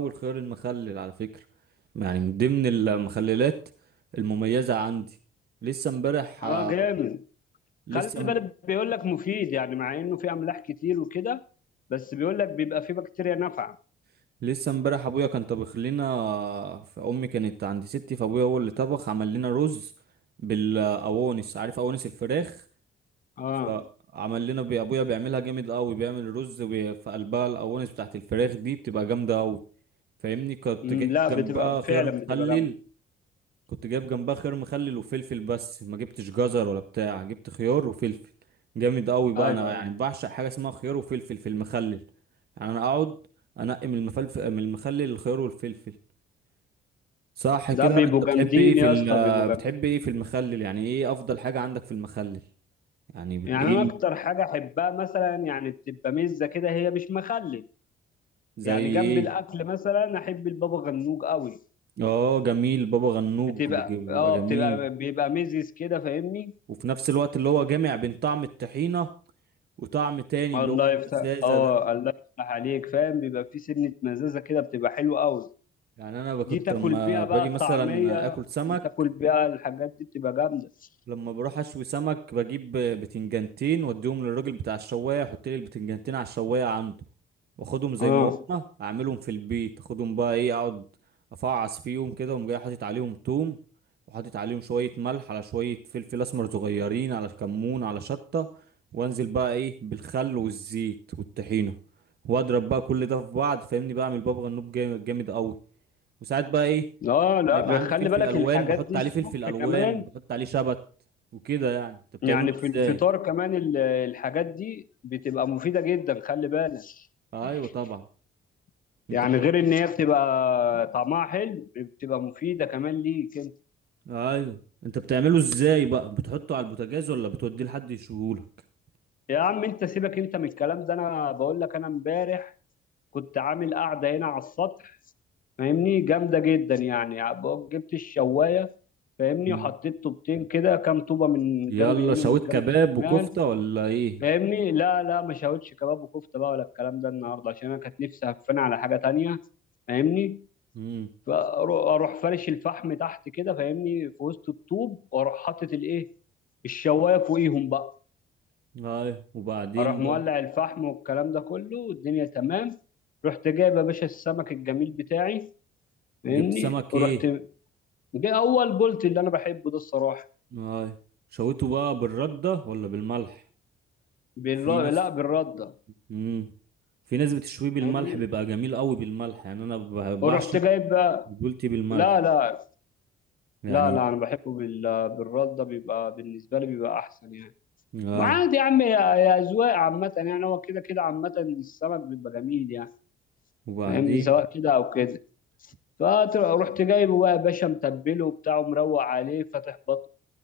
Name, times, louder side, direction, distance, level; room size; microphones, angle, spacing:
voice 1, 0.0-1.4 1.9-3.5 4.1-5.1 5.6-6.9 7.9-8.3 14.4-19.9 20.4-22.6 23.6-23.8 24.1-29.6 30.2-32.7 33.8-38.2 38.8-42.0 42.6-43.1 43.6-45.9 47.4-48.1 48.4-52.4 53.1-53.9 58.6-59.3 62.0-64.8 66.7-69.1 69.8-70.8 71.2-71.7 76.0-78.8 81.1-86.9 87.6-90.8 91.4-93.6 94.1-98.5 98.9-101.7 102.2-105.6 106.2-106.8 107.5-110.0 110.3-110.8 111.4-112.0 112.3-113.0 117.3-118.0 119.1-119.5 124.1-124.6 124.8-128.4 139.5-139.7 141.7-144.2 150.8-151.1 158.7-160.2 166.3-167.2 170.5-170.9 171.3-173.4 174.7-174.9 176.1-176.5 177.1-180.5 181.4-182.1 183.6-184.0 187.9-188.3 193.7-194.3, right 7 dB, 55° right, 0.8 m, -28 dB
voice 2, 6.4-7.2 7.9-11.4 11.9-13.8 23.4-23.8 30.8-32.7 39.4-39.8 47.7-49.6 53.5-57.6 58.6-61.6 63.6-66.5 70.5-72.1 72.4-75.5 76.5-78.4 78.7-80.7 88.0-88.4 107.0-109.3 109.6-110.0 112.2-117.0 119.1-123.5 129.3-132.5 133.1-134.8 135.6-138.7 139.2-142.6 143.0-143.3 144.2-149.4 149.9-150.4 151.3-156.1 156.6-158.0 159.8-162.8 163.2-165.5 166.2-167.4 168.1-170.3 174.4-175.7 177.8-178.2 180.2-181.3 181.9-182.6 183.7-187.5 188.1-192.9 193.9-195.2 196.0-200.1, left 9 dB, 45° left, 0.5 m, -26 dB
12.5 x 11.0 x 3.9 m
cardioid pair, 90°, 20 cm